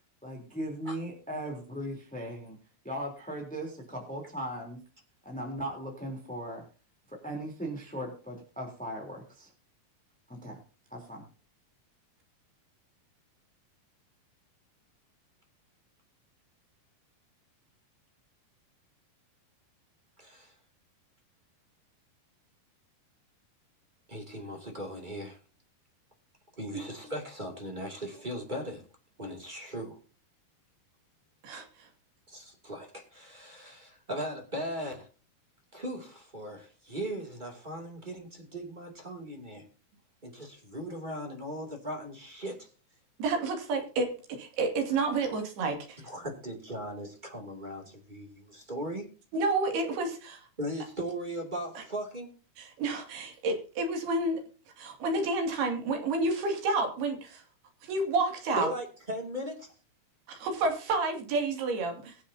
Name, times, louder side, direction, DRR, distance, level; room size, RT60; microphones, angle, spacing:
voice 1, 0.2-2.6 2.8-4.8 5.2-6.6 7.1-9.5 10.3-10.6 10.9-11.3, right 1 dB, ahead, 0 dB, 2.9 m, -38 dB
voice 2, 20.2-20.5 24.1-25.4 26.6-28.8 29.2-30.0 32.3-35.1 35.7-39.6 40.2-42.7 46.0-49.0 50.6-52.3 58.6-59.7, equal, 15° right, 2 dB, 2.1 m, -38 dB
voice 3, 31.4-31.9 43.2-46.1 49.3-50.5 51.8-51.9 52.6-54.4 54.8-57.4 57.8-58.7 60.3-62.2, right 3 dB, 80° right, 4 dB, 4.5 m, -30 dB
22.5 x 7.7 x 2.8 m, 0.37 s
omnidirectional pair, 4.4 m